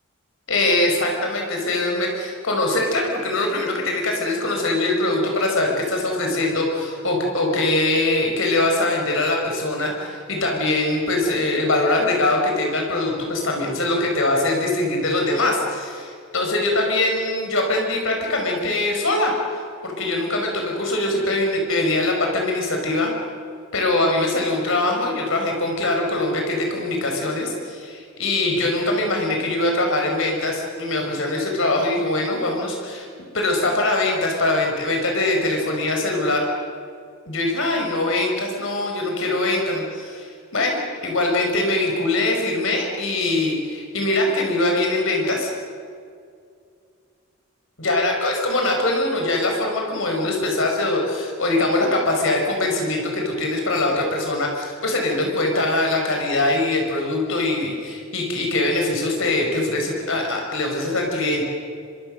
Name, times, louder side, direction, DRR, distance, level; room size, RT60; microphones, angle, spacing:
voice 1, 0.5-23.1 23.7-36.5 37.3-45.5 47.8-61.4, left 2 dB, 65° left, 1 dB, 5.4 m, -22 dB
25.5 x 25.5 x 6.6 m, 2.3 s
head